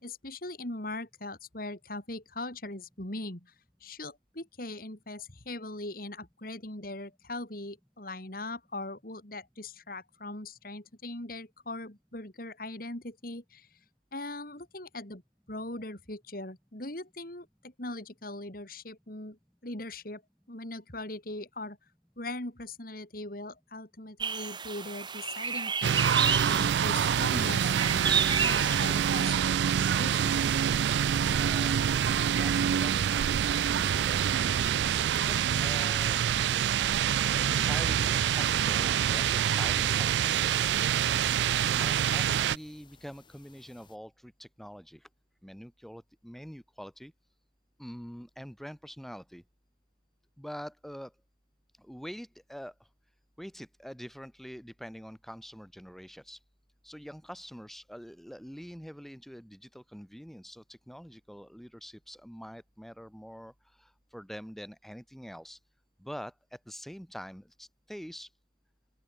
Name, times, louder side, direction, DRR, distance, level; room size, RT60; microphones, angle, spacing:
voice 1, 0.0-3.5 3.8-13.7 14.1-15.2 15.5-20.2 20.5-21.8 22.2-30.4, left 2 dB, 50° left, 3.4 m, -40 dB
sound 1, 24.2-29.2, right 6 dB, 25° right, 2.0 m, -31 dB
sound 2, 25.8-42.6, right 9 dB, 70° right, 0.3 m, -26 dB
sound 3, 28.4-44.0, left 3 dB, 25° left, 5.6 m, -60 dB
voice 2, 31.3-31.8 32.4-34.2 35.2-36.2 36.8-38.3 38.6-40.5 41.7-45.0 45.4-47.1 47.8-49.4 50.4-51.1 51.8-52.7 53.4-56.4 56.8-63.5 64.1-65.6 66.0-66.3 66.7-68.3, equal, ahead, 3.8 m, -45 dB
open air
head